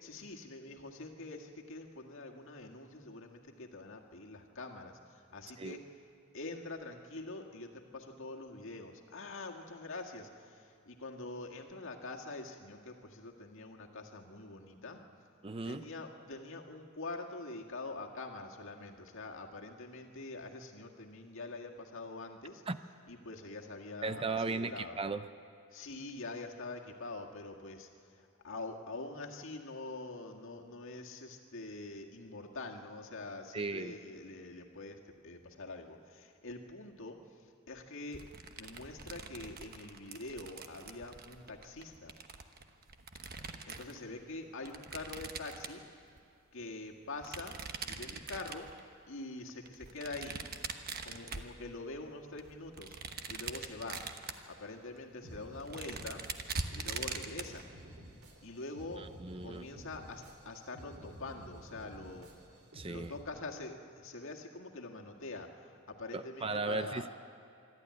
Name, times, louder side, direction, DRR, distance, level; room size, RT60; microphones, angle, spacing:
voice 1, 0.0-5.8 6.3-15.0 15.6-22.6 23.1-25.0 25.7-27.9 28.2-38.2 38.6-42.1 43.7-45.8 46.5-47.6 47.9-48.7 49.1-50.4 51.0-53.0 53.3-54.0 54.5-56.3 56.7-57.7 58.4-59.1 59.4-62.3 62.9-67.1, left 2 dB, 60° left, 1 dB, 1.8 m, -45 dB
voice 2, 15.4-15.8 22.7-22.8 24.0-25.3 33.5-33.9 59.0-59.8 62.7-63.1 66.1-67.1, right 3 dB, 25° right, 11 dB, 0.5 m, -36 dB
sound 1, 38.1-44.0 44.7-46.2 47.2-48.9 49.7-52.0 52.4-54.5 55.0-55.1 55.3-57.6, right 5 dB, 45° right, 1.1 m, -43 dB
sound 2, 55.2-63.2, equal, 80° right, 3.2 m, -52 dB
25.5 x 12.5 x 9.6 m, 2.4 s
head